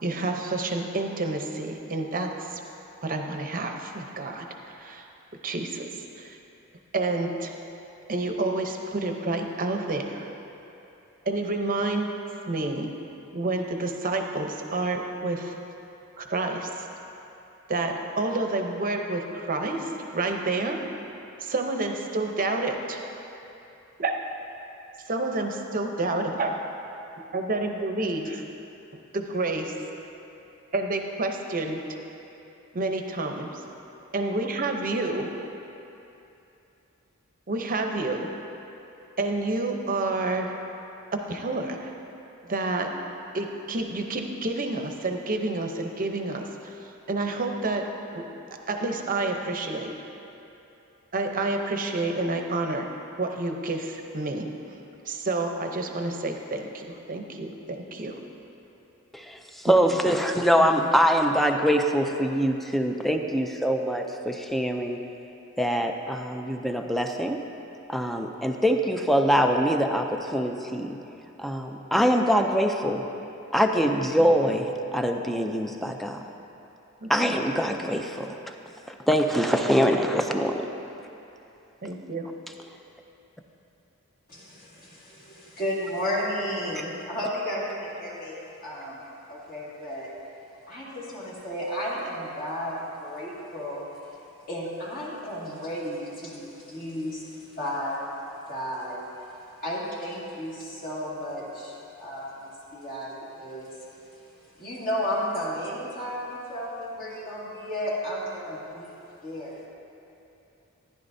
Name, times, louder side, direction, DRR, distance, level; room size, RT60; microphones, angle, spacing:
voice 1, 0.0-2.6 3.0-5.1 5.4-6.4 6.9-7.5 8.1-10.3 11.2-12.1 12.5-12.9 13.3-15.6 16.2-16.9 17.7-20.8 21.4-23.0 24.0-24.1 25.1-26.5 27.3-28.4 29.1-29.7 30.7-32.0 32.7-33.6 34.1-35.3 37.5-38.3 39.2-40.5 41.1-41.9 42.4-42.9 43.3-46.7 47.1-47.9 48.1-48.2 48.7-49.9 51.1-52.9 53.2-54.5 55.1-58.2 59.7-59.8 60.6-60.7 73.7-74.1 77.0-77.1 81.8-82.3, right 2 dB, 40° right, 3 dB, 0.7 m, -29 dB
voice 2, 59.1-65.0 65.6-67.4 67.9-71.0 71.4-73.0 73.5-76.2 77.1-78.3 79.1-80.7, equal, ahead, 4 dB, 0.4 m, -24 dB
voice 3, 84.3-89.0 89.3-90.1 90.7-93.9 94.5-98.0 98.5-99.0 99.6-103.8 104.6-109.6, equal, 40° left, -6 dB, 2.1 m, -33 dB
14.5 x 10.5 x 2.7 m, 2.9 s
head